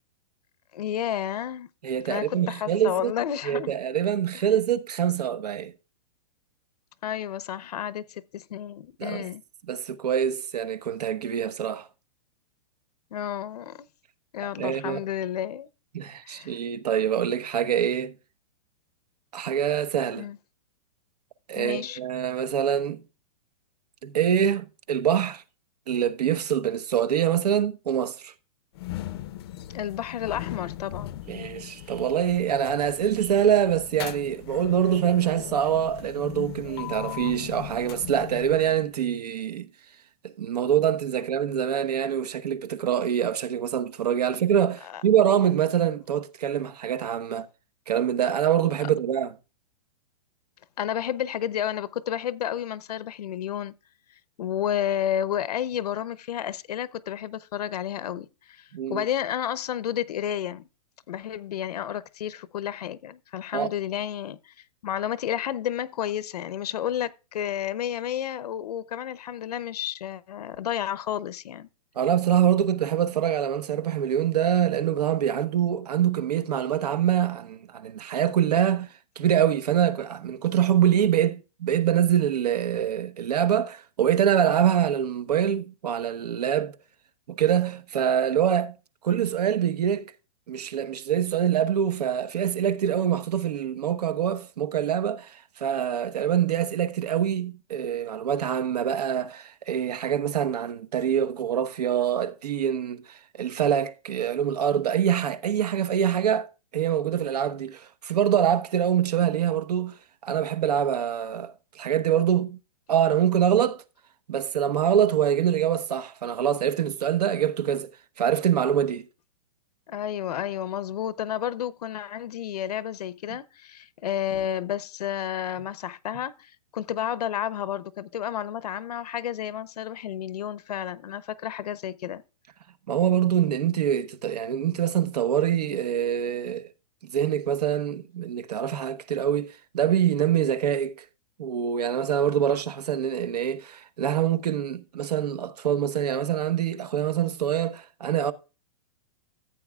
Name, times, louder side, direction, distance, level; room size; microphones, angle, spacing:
voice 1, 0.7-1.7 2.0-3.7 7.0-9.4 13.1-13.8 14.3-15.7 16.2-16.6 20.2-20.4 21.6-22.0 29.7-31.2 44.8-45.0 50.8-53.7 54.4-60.7 61.1-71.7 119.9-132.2, left 10 dB, 75° left, 0.7 m, -31 dB
voice 2, 1.8-3.1 3.4-5.7 9.0-9.3 9.7-11.9 14.6-15.0 15.9-18.1 19.3-20.3 21.5-23.0 24.0-25.4 25.9-28.3 31.3-39.7 40.2-47.5 47.9-49.3 58.7-59.0 63.5-63.7 72.0-78.9 79.2-86.7 87.3-88.8 89.0-90.1 90.5-110.0 110.2-112.6 112.9-113.8 114.3-117.9 118.2-119.1 132.9-136.7 137.0-140.9 141.4-148.3, right 9 dB, 80° right, 1.0 m, -25 dB
sound 1, 28.7-38.9, left 14 dB, 40° left, 0.5 m, -39 dB
14.5 x 8.6 x 2.3 m
hypercardioid pair, 165°, 20 cm